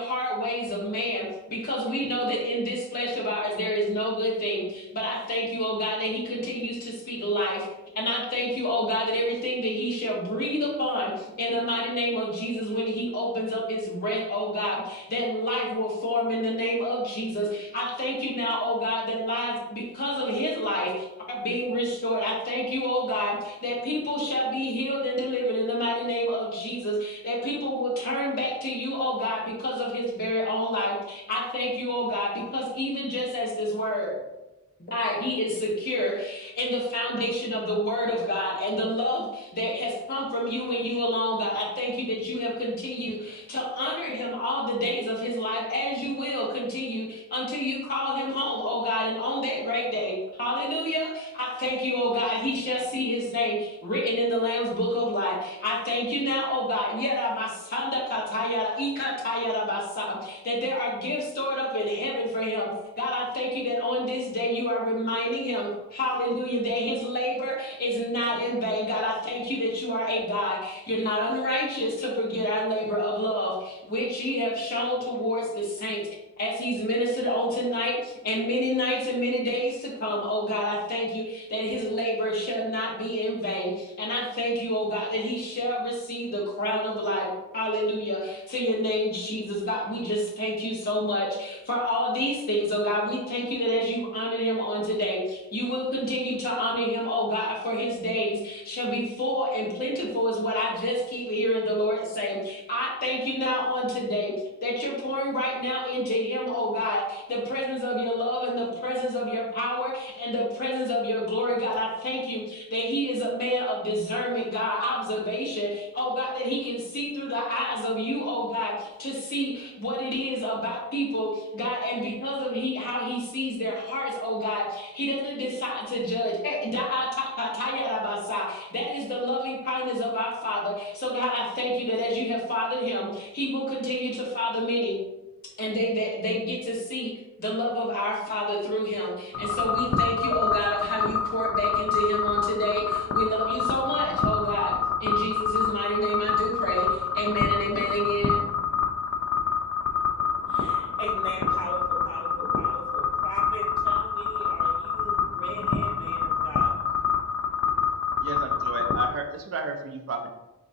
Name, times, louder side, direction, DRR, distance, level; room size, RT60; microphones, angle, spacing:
voice 1, 0.0-7.7 7.9-34.1 34.9-76.0 76.4-104.3 104.6-135.0 135.6-137.1 137.4-144.7 145.0-148.5, equal, 40° left, -4 dB, 1.1 m, -28 dB
sound 1, 139.3-159.1, left 7 dB, 65° left, 0.3 m, -27 dB
voice 2, 150.5-156.7, equal, 20° left, -3 dB, 0.8 m, -39 dB
voice 3, 158.2-160.3, right 3 dB, 60° right, 5 dB, 0.4 m, -32 dB
4.0 x 3.7 x 2.6 m, 0.97 s
head